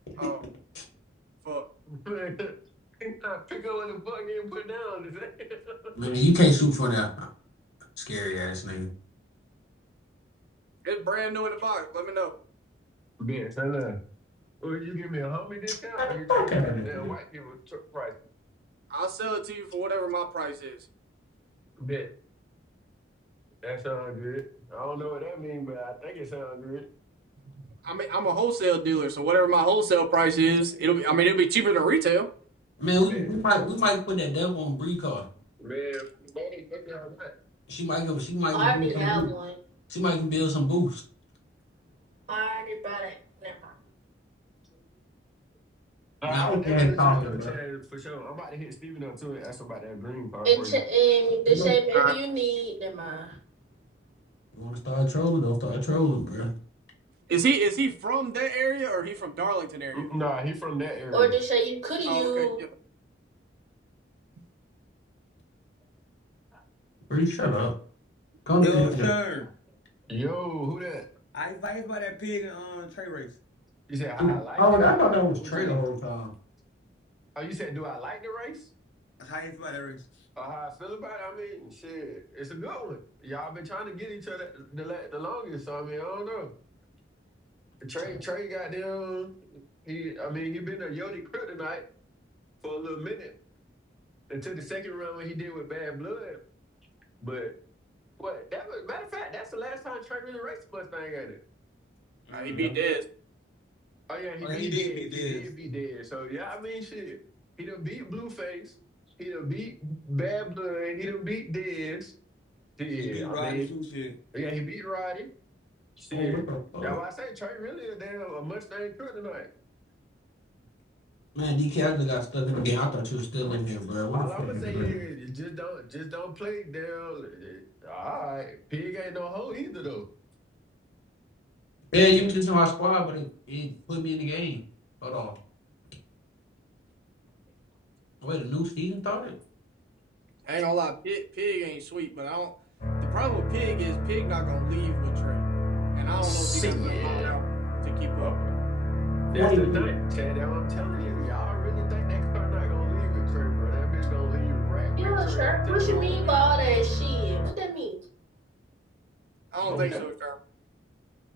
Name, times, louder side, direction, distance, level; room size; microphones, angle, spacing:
voice 1, 1.9-2.5 3.0-5.3 5.7-5.9 13.2-14.0 14.6-18.1 21.8-22.1 23.6-26.9 33.1-33.3 35.6-37.3 46.2-50.8 59.9-61.3 66.5-66.6 70.1-71.0 73.9-75.1 75.4-75.8 77.4-78.7 80.4-86.5 87.8-91.8 92.6-93.3 94.3-96.4 97.2-97.5 98.2-101.4 104.1-107.2 107.6-108.7 109.2-112.1 112.8-113.7 114.3-115.3 116.0-116.5 116.8-119.5 124.1-130.0 146.2-147.3 148.2-148.3 149.3-156.0 159.6-160.0, right 1 dB, ahead, 0.5 m, -36 dB
voice 2, 6.0-7.3 8.1-8.9 16.0-17.1 32.8-35.2 37.7-39.3 39.9-41.0 46.3-47.5 51.5-51.7 54.6-56.5 67.1-67.7 68.5-69.0 74.2-76.3 102.5-102.7 116.1-117.0 121.3-125.0 131.9-134.6 135.0-135.3 138.2-139.3 149.3-149.8 159.7-159.8, left 1 dB, 70° left, 0.9 m, -25 dB
voice 3, 10.8-12.3 18.9-20.8 27.8-32.3 51.9-52.1 57.3-60.1 62.1-62.7 102.3-103.0 140.5-142.5 143.0-145.4 145.9-147.4 148.2-148.3 155.9-156.3 159.5-160.4, right 4 dB, 55° right, 0.3 m, -27 dB
voice 4, 38.5-39.6 42.3-43.1 50.4-53.3 61.1-62.6 155.0-158.0, right 5 dB, 40° right, 0.7 m, -25 dB
voice 5, 68.6-69.4 71.3-73.3 75.5-75.8 79.2-80.0 102.3-102.9 104.4-105.4 113.0-114.1, left 2 dB, 85° left, 0.6 m, -32 dB
sound 1, 142.8-157.5, left 1 dB, 40° left, 0.7 m, -28 dB
3.1 x 2.2 x 2.6 m
head